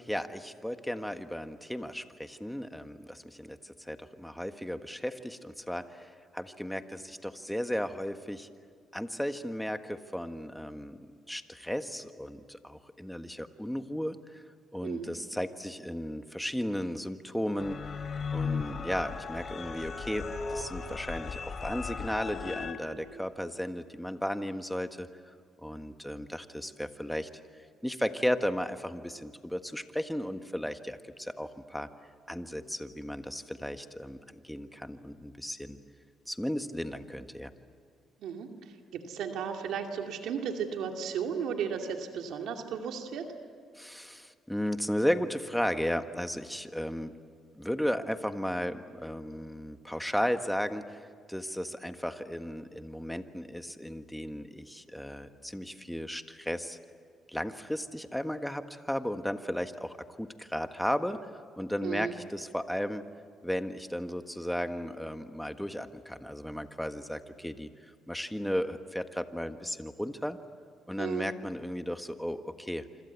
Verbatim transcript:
Ja, ich wollte gerne mal über ein Thema sprechen, ähm, was mich in letzter Zeit auch immer häufiger beschäftigt. Und zwar habe ich gemerkt, dass ich doch sehr, sehr häufig Anzeichen merke von ähm, Stress und auch innerlicher Unruhe. Und das zeigt sich in verschiedenen Symptomen. Und ja, ich merke irgendwie, okay, das sind wahrscheinlich auch Warnsignale, die einem da der Körper sendet, die man wahrnehmen sollte. Und ähm, dachte, es wäre vielleicht nicht verkehrt, da mal einfach ein bisschen drüber zu sprechen. Und vielleicht, ja, gibt es ja auch ein paar Ansätze, wie man das vielleicht ähm, angehen kann und ein bisschen zumindest lindern könnte, ja. Mhm. Gibt es denn da vielleicht so bestimmte Situationen, wo dir das jetzt besonders bewusst wird? Hm, das ist 'ne sehr gute Frage, ja. Also, ich, ähm, würde einfach mal, ähm, pauschal sagen, dass das einfach in in Momenten ist, in denen ich, äh, ziemlich viel Stress langfristig einmal gehabt habe und dann vielleicht auch akut grad habe. Und dann merke ich Mhm. das vor allem, wenn ich dann sozusagen, ähm, mal durchatmen kann. Also, wenn man quasi sagt: „Okay, die Maschine, äh, fährt grad mal ein bisschen runter“, und dann merkt man Mhm. irgendwie doch so: „Oh, okay,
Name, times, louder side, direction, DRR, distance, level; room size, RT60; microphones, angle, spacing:
voice 1, 0.0-8.5 8.9-14.4 14.7-18.0 18.3-25.1 25.6-27.3 27.8-31.9 32.3-35.8 36.3-37.5 43.7-47.2 47.5-56.8 57.3-63.1 63.4-67.7 68.1-70.4 70.9-72.9, equal, 5° left, 8 dB, 1.5 m, -35 dB
voice 2, 14.8-15.1 38.2-38.5 38.9-43.3 61.8-62.2 71.0-71.3, right 7 dB, 80° right, 3 dB, 2.5 m, -34 dB
sound 1, 17.6-22.7, left 5 dB, 45° left, 2.9 m, -36 dB
27.5 x 26.0 x 8.3 m, 2.1 s
cardioid pair, 90°, 0 cm